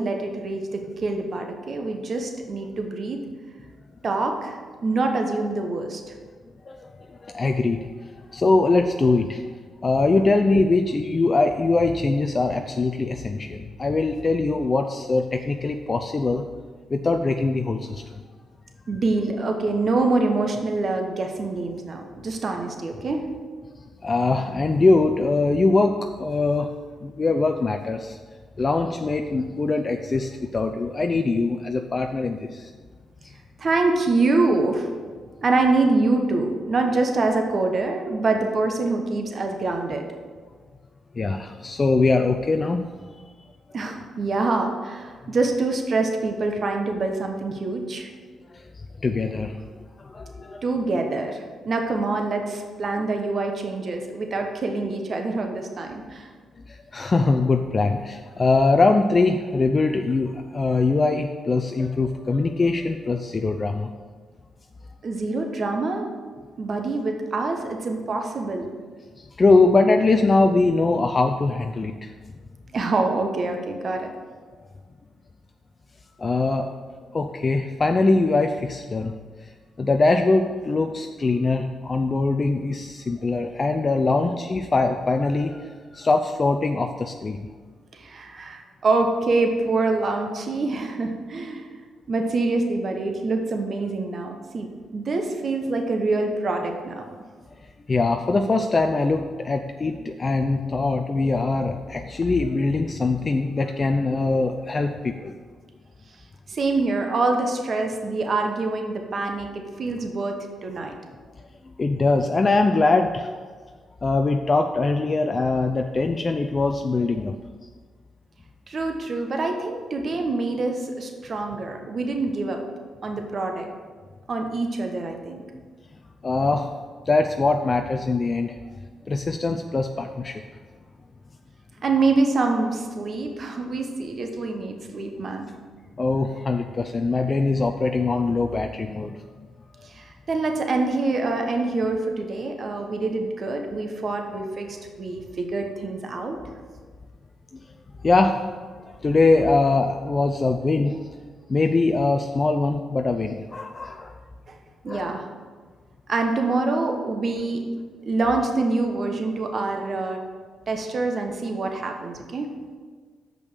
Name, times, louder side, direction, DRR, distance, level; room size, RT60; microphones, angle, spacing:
voice 1, 0.0-3.2 4.0-6.1 18.9-23.2 33.6-34.9 35.4-40.0 43.7-48.1 50.6-56.3 65.0-66.1 66.6-68.7 72.7-74.1 87.9-91.7 92.1-97.0 106.5-111.0 118.7-122.6 123.0-123.7 124.3-125.4 131.8-135.5 139.8-146.4 154.5-154.6 154.8-155.2 156.1-157.6 158.1-160.2 160.7-162.5, right 3 dB, 55° right, 3 dB, 1.1 m, -25 dB
voice 2, 6.7-9.4 9.8-16.4 16.9-18.2 24.0-26.7 27.0-28.2 28.6-32.7 41.2-43.1 48.5-48.7 49.0-49.6 50.0-50.6 53.0-53.1 56.7-63.9 69.2-72.1 76.2-76.7 77.0-79.1 79.8-87.4 97.9-105.3 111.8-113.3 114.0-117.3 126.2-126.7 127.1-128.6 129.1-130.4 136.0-139.2 148.0-148.4 148.8-151.1 151.5-154.2 154.9-155.1, left 3 dB, 40° left, 5 dB, 0.5 m, -22 dB
6.8 x 5.3 x 6.5 m, 1.6 s
hypercardioid pair, 45°, 0 cm